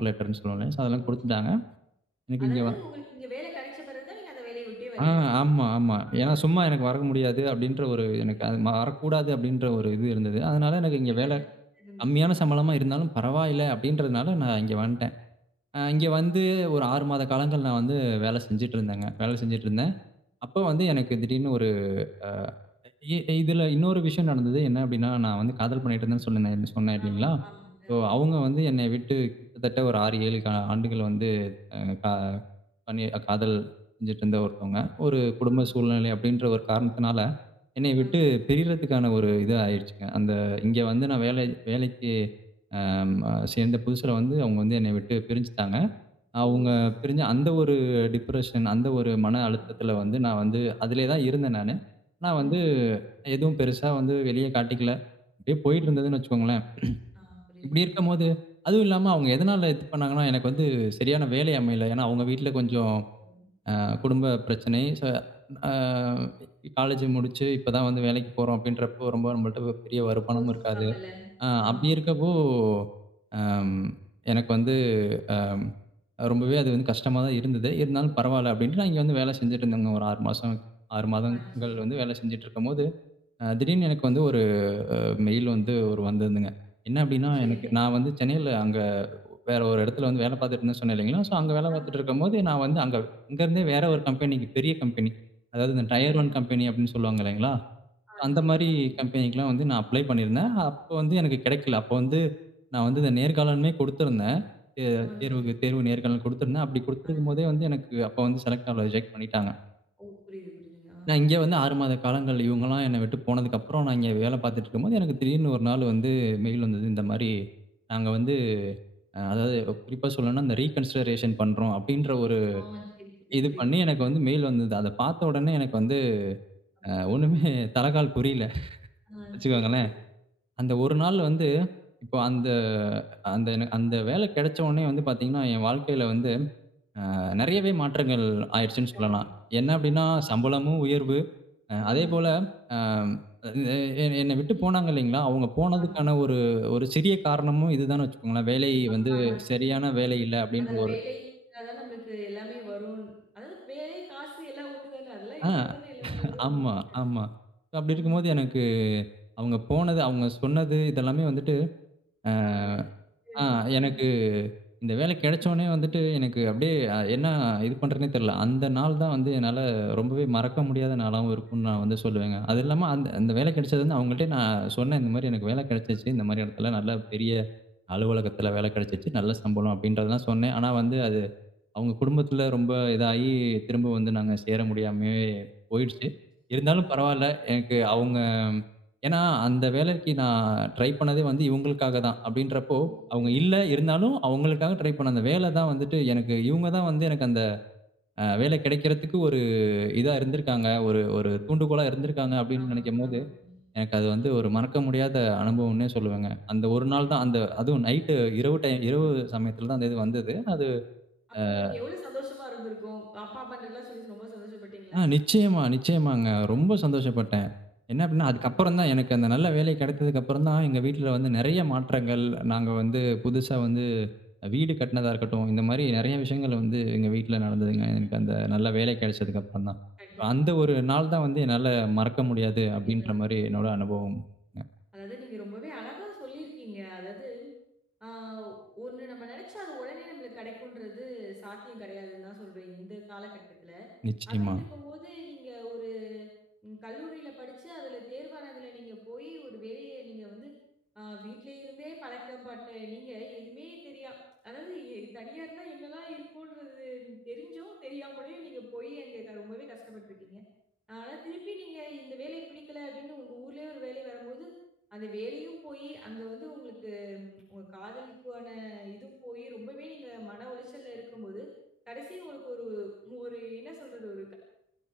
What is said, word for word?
லெட்டர்ன்னு சொல்லுவோம்ல. ஸோ அதெல்லாம் குடுத்துட்டாங்க. எனக்கு இங்க வ அதாவது உங்களுக்கு இங்க வேலை கிடைச்ச பிறகு தான் நீங்க அந்த வேலைய விட்டே ஆ வரீங்க. ஆமா, ஆமா. ஏன்னா சும்மா எனக்கு வர முடியாது அப்டின்ற ஒரு எனக்கு அது வரக்கூடாது அப்டின்ற ஒரு இது இருந்தது. அதனால எனக்கு இங்க வேலை அருமை, அருமை. கம்மியான சம்பளமா இருந்தாலும் பரவாயில்ல அப்டின்றதுனால நான் இங்க வந்துட்டேன். அ இங்க வந்து ஒரு ஆறு மாத காலங்கள் நான் வந்து வேலை செஞ்சுட்டு இருந்தேங்க. வேலை செஞ்சுட்டு இருந்தேன். அப்ப வந்து எனக்கு திடீர்னு ஒரு அ இ இதுல இன்னொரு விஷயம் நடந்தது. என்ன அப்டின்னா, நான் வந்து காதல் பண்ணிட்டு இருந்தேன்னு சொன்னேன் சொன்னேன் ஆமா, இல்லைங்களா? ஸோ ஆமாங்க. அவங்க வந்து என்னை விட்டு கிட்டத்தட்ட ஒரு ஆறு, ஏழு கா ஆண்டுகள் வந்து அ கா பண்ணி காதல் செஞ்சுட்டு இருந்த ஒருத்தவங்க. ஒரு குடும்ப சூழ்நிலை அப்டின்ற ஒரு காரணத்தினால, என்னை விட்டு ஆ. பிரியறதுக்கான ஒரு இது ஆயிடுச்சுங்க. அந்த இங்க வந்து நான் வேலை வேலைக்கு அம் அ சேர்ந்த புதுசுல வந்து அவங்க வந்து என்னை விட்டு பிரிஞ்சுட்டாங்க. ஓ! அவங்க பிரிஞ்ச அந்த ஒரு டிப்ரஷன், அந்த ஒரு மன அழுத்தத்தில வந்து நான் வந்து அதிலே தான் இருந்தேன் நானு. நான் வந்து ம். எதுவும் பெருசா வந்து வெளிய காட்டிக்கல. அப்டியே போயிட்டு இருந்ததுன்னு வச்சுக்கோங்களேன். ஆ புரியுது, இப்டி புரியுது. இருக்கும்போது அதுவும் இல்லாம அவங்க எதனால இது பண்ணாங்கன்னா, எனக்கு வந்து சரியான வேலை அமையல. ஏன்னா அவங்க வீட்ல கொஞ்சம் அ குடும்ப பிரச்சனை. ச அ காலேஜ் முடிச்சு இப்ப தான் வந்து வேலைக்கு போறோம் அப்டின்றப்போ ரொம்ப நம்மள்ட்ட பெரிய வருமானமும் இருக்காது. யோசிப்பாங்கல்ல. அ ஆ. அப்டி இருக்கப்போ, அம் எனக்கு வந்து அம் ரொம்பவே அது வந்து கஷ்டமா தான் இருந்தது. இருந்தாலும் பரவால்ல அப்டின்ட்டு நான் இங்க வந்து வேலை செஞ்சுட்டு இருந்தேங்க. ஒரு ஆறு மாசம் ஆறு ஆ மாதங்கள் சரி. வந்து வேலை செஞ்சுட்டு இருக்கும்போது, அ திடீர்னு எனக்கு வந்து ஒரு அ மெயில் வந்து ஒரு வந்ததுங்க. என்ன அப்டின்னா, எனக்கு சரிங்க. நான் வந்து சென்னையில அங்க வேற ஒரு இடத்துல வந்து வேலை பார்த்துட்டு இருந்தேன்னு சொன்னேன் இல்லைங்களா? ஸோ அங்க வேலை பார்த்துட்டு ஆமா. இருக்கும்போது, நான் வந்து அங்க இங்கருந்தே வேற ஒரு கம்பெனிக்கு பெரிய கம்பெனி. அதாவது இந்த டயர் ஒன் சரிங்க. கம்பெனி அப்டின்னு சொல்லுவாங்க இல்லைங்களா? ஆ அந்த மாரி சரிங்க. கம்பெனிக்குலாம் வந்து நான் அப்ளை பண்ணியிருந்தேன். அப்போ வந்து எனக்கு கிடைக்கல. அப்போ வந்து நான் வந்து இந்த நேர்காணலுமே குடுத்திருந்தேன். தே ஆ சரி. தேர்வுக்கு தேர்வு நேர்காணல் குடுத்திருந்தேன். அப்படி ஆ. குடுத்திருக்கும்போதே வந்து எனக்கு அப்போ வந்து செலக்ட் ஆகல. ரிஜெக்ட் பண்ணிட்டாங்க. ஓ! புரியுது, புரியுதுங்க. ஆ. நான் இங்க வந்து ஆறு மாத காலங்கள் இவங்கலாம் என்ன விட்டு போனதுக்கப்புறம் நான் இங்க வேலை பார்த்துட்டு இருக்கும்போது, எனக்கு திடீர்னு ஒரு நாள் வந்து மெயில் வந்தது. இந்த மாரி நாங்க வந்து அ அதாவது குறிப்பா சொல்லணும்னா, இந்த ரீகன்சிடரேஷன் பண்றோம் அப்படின்ற ஒரு ஆ சரி. புரியுது, இது புரியுது. பண்ணி எனக்கு வந்து மெயில் வந்தது. அத பார்த்த உடனே எனக்கு வந்து அ அப்டிங்களா? ஒண்ணுமே தலகால் புரியல ஆ சரி, வச்சுக்கோங்களேன். சரி. அந்த ஒரு நாள் வந்து இப்போ அந்த அந்த எனக்கு அந்த வேலை கிடைச்ச உடனே வந்து பார்த்தீங்கன்னா, என் வாழ்க்கையில வந்து அ நெறையவே மாற்றங்கள் ஆயிருச்சுன்னு சொல்லலாம். கண்டிப்பா. என்ன அப்டின்னா, ஆ. சம்பளமும் உயர்வு. அ அதேபோல ம். அ எ என்ன விட்டு போனாங்க இல்லைங்களா? அவங்க ஆமா. போனதுக்கான ஒரு ஒரு சிறிய காரணமும் இதுதான்னு வச்சுக்கோங்களேன். வேலை வந்து ஆ. சரியான வேலை இல்ல அப்டின்ற அதான் ஒரு வேலை இருந்தா தான் நம்மளுக்கு எல்லாமே வரும். அதாவது வேலை, காசு எல்லாம் ஒண்ணு தானே. அதெல்லாம் ஆ இருந்தா தானே எல்லாமே வரும். ஆமா, ஆமா. அப்டி ஆ. இருக்கும்போது எனக்கு அவங்க போனது, அவங்க சொன்னது இதெல்லாமே வந்துட்டு அ ஆ ஆ சரி. ஆ. எனக்கு இந்த வேலை கிடைச்சோனே வந்துட்டு எனக்கு அப்படியே அ என்ன இது பண்றதுன்னே தெரியல. அந்த நாள் தான் வந்து என்னால ரொம்பவே மறக்க முடியாத நாளாவும் இருக்கும்னு நான் வந்து சொல்லுவேங்க. அது இல்லாம அந்த அந்த வேலை கிடைச்சது வந்து அவங்கள்ட்டயே நான் சொன்னேன். இந்த மாரி எனக்கு வேலை கிடைச்சிருச்சு. இந்த மாரி இடத்துல நல்ல பெரிய அலுவலகத்தில வேலை கிடைச்சிருச்சு. நல்ல சம்பளம் அப்படின்றதெல்லாம் சொன்னேன். ஆனா வந்து அது அவங்க குடும்பத்தில ரொம்ப இதாகி திரும்ப வந்து நாங்க சேர முடியாமயே போயிடுச்சு. இருந்தாலும் பரவால்ல. எனக்கு அவங்க ஏன்னா அந்த வேலைக்கு நான் ட்ரை பண்ணதே வந்து இவங்களுக்காக தான். அப்படின்றப்போ ஓ! அவங்க புரியுது. இல்ல, இருந்தாலும் அவங்களுக்காக ட்ரை பண்ண அந்த வேலை தான் வந்துட்டு எனக்கு இவங்க தான் வந்து எனக்கு அந்த அ வேலை கிடைக்கிறதுக்கு ஒரு இதா இருந்திருக்காங்க. ஒரு ஒரு தூண்டுகோலா இருந்திருக்காங்க அப்படின்னு ஆமா, நினைக்கும்போது, ஆமா. எனக்கு அது வந்து ஒரு மறக்க முடியாத அனுபவம்னே சொல்லுவேங்க. அந்த ஒரு நாள் தான் அந்த அதுவும் நைட்டு இரவு டைம் இரவு சமயத்தில தான் அந்த இது வந்தது. அது அப்போ உங்களுக்கு எவ்வளோ சந்தோஷமா இருந்திருக்கும்? அப்பா, அம்மாட்டலாம் சொல்லி ரொம்ப ஆ சந்தோஷப்பட்டீங்களா? நிச்சயமா, நிச்சயமாங்க. ரொம்ப சந்தோஷப்பட்டேன். என்ன அப்டின்னா, அதுக்கப்புறம் தான் எனக்கு அந்த நல்ல வேலை கிடைத்ததுக்கு அப்புறம் தான் எங்க வீட்ல வந்து நெறைய மாற்றங்கள். நாங்க வந்து புதுசா வந்து வீடு கட்டினதா இருக்கட்டும், இந்த மாரி நெறைய விஷயங்கள் வந்து எங்க வீட்ல நடந்ததுங்க. எனக்கு அந்த நல்ல வேலை கிடைச்சதுக்கு அப்புறம் தான். கண்டிப்பா. அந்த ஒரு நாள் தான் வந்து என்னால மறக்க முடியாது அப்டின்ற மாரி என்னோட அனுபவம். அதாவது நீங்க ரொம்பவே அழகா சொல்லியிருக்கீங்க. அதாவது ஆ ஒண்ணு நம்ம நெனச்சா அது உடனே நம்மளுக்கு கிடைக்குன்றது சாத்தியம் கிடையாதுன்னு தான் சொல்றேன், இந்த காலகட்டத்தில. அப்படி நிச்சயமா. இருக்கும்போது நீங்க ஒரு ம் கல்லூரியில படிச்சு அதுல தேர்வானதுல நீங்க போய் ஒரு வேலைய நீங்க வந்து அ வீட்ல இருந்தே பழக்கப்பட்ட நீங்க எதுவுமே தெரியா அதாவது எ தனியா இருந்தா என்னலாம் இருக்கும்ன்றது தெரிஞ்சும், தெரியாமலேயும் நீங்க போய் அங்க க ரொம்பவே கஷ்டப்பட்டுருக்கீங்க. ஆனா திருப்பி நீங்க இந்த வேலை பிடிக்கல அப்படின்னு உங்க ஊர்லயே ஒரு வேலை வரும்போது, அந்த வேலையும் போயி அங்க வந்து உங்களுக்கு ம், உங்க காதலுக்கான இதுவும் போயி ரொம்பவே நீங்க மன உளைச்சல்ல இருக்கும்போது, கடைசி உங்களுக்கு ஒரு ஒரு என்ன சொல்றது? ஒரு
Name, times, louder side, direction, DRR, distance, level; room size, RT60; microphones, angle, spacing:
voice 1, 0.0-1.6 2.3-2.7 5.0-11.4 12.0-15.1 15.7-19.9 20.5-22.5 23.0-27.4 27.9-32.4 32.9-33.7 34.0-37.3 37.8-42.3 42.7-45.9 46.3-51.8 52.2-55.0 55.5-57.0 57.6-58.4 58.6-63.0 63.7-65.2 65.5-66.3 66.8-70.9 71.4-72.9 73.3-73.9 74.3-75.7 76.2-80.6 80.9-82.9 83.4-86.5 86.9-95.1 95.5-97.6 98.2-102.3 102.7-104.4 104.8-109.5 111.1-117.5 117.9-118.8 119.1-122.6 123.3-126.4 126.8-128.8 129.4-129.9 130.6-131.7 132.1-136.5 137.0-139.2 139.5-141.3 141.7-150.9 155.4-155.7 156.0-157.3 157.7-159.1 159.4-161.7 162.2-162.9 163.3-164.5 164.8-177.5 177.9-178.9 179.1-181.3 181.7-186.1 186.5-188.6 189.0-197.6 198.2-203.3 203.7-210.8 211.3-211.7 214.9-217.5 217.9-224.1 224.4-229.8 230.2-234.2 234.5-234.6 244.0-244.6, right 2 dB, 25° right, 13 dB, 1.0 m, -25 dB
voice 2, 2.4-5.3 6.1-6.4 8.2-8.5 11.0-11.4 11.8-12.4 15.9-16.2 27.0-28.2 35.5-35.7 38.0-38.2 46.4-46.9 49.5-50.5 52.4-52.9 55.7-55.9 57.1-58.1 63.2-64.1 70.3-71.3 71.6-72.4 78.0-78.1 81.2-81.8 87.2-87.8 91.7-91.8 96.0-96.4 98.1-99.1 105.0-105.4 107.0-107.2 110.0-111.2 122.5-124.0 126.8-127.4 129.1-129.9 138.9-140.3 141.8-142.3 145.7-146.0 148.9-149.4 150.6-151.2 151.5-157.1 157.9-158.2 162.4-162.7 163.3-164.0 171.6-171.7 185.9-186.1 192.8-193.8 201.2-201.5 202.5-203.6 206.9-207.1 211.3-215.0 218.2-218.6 230.0-230.7 232.8-233.1 234.9-237.5 238.0-243.9 244.3-246.3 246.6-250.5 250.9-254.2 254.4-260.4 260.9-264.5 264.9-271.5 271.9-274.3, equal, 5° right, -2 dB, 5.1 m, -43 dB
28.0 x 20.0 x 4.8 m, 0.75 s
head